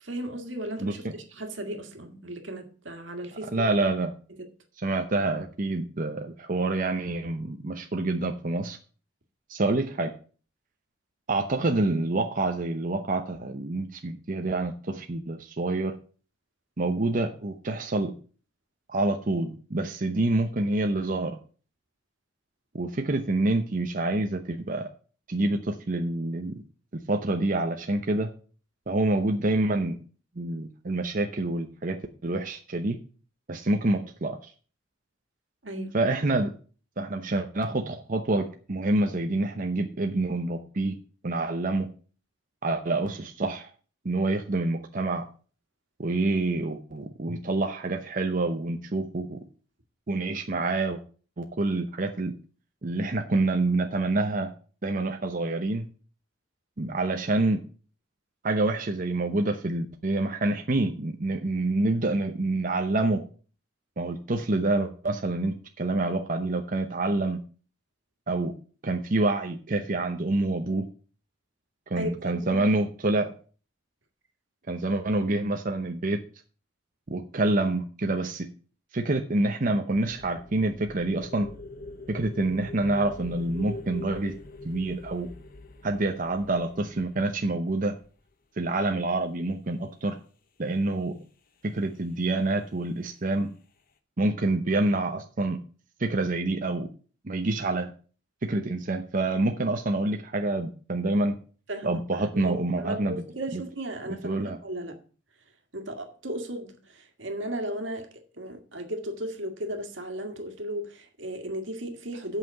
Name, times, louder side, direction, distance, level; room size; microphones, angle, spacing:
voice 1, 0.0-3.6 4.4-4.5 35.6-36.0 72.0-72.7 101.7-105.0 105.7-112.4, right 1 dB, 85° right, 1.9 m, -36 dB
voice 2, 3.5-4.1 4.8-8.8 9.5-10.1 11.3-15.9 16.8-18.1 18.9-21.4 22.7-24.9 25.3-26.5 27.1-28.3 28.9-30.0 30.4-33.0 33.5-34.4 35.9-36.5 37.0-41.0 41.2-41.9 42.6-43.7 44.0-45.3 46.0-49.4 50.1-51.0 51.4-52.4 52.8-54.5 54.8-55.9 56.8-57.6 58.4-63.2 64.0-67.4 68.3-68.5 68.8-70.9 71.9-73.3 74.7-76.2 77.1-78.5 78.9-81.5 82.1-84.4 84.6-85.3 85.8-87.9 88.6-90.2 90.6-91.2 91.6-93.5 94.2-95.6 96.0-96.9 97.2-97.9 98.4-101.4 101.8-103.2 103.5-103.6 104.2-104.6, right 2 dB, 45° right, 0.8 m, -27 dB
sound 1, 79.9-88.1, left 2 dB, 50° left, 1.0 m, -43 dB
8.1 x 5.8 x 7.2 m
head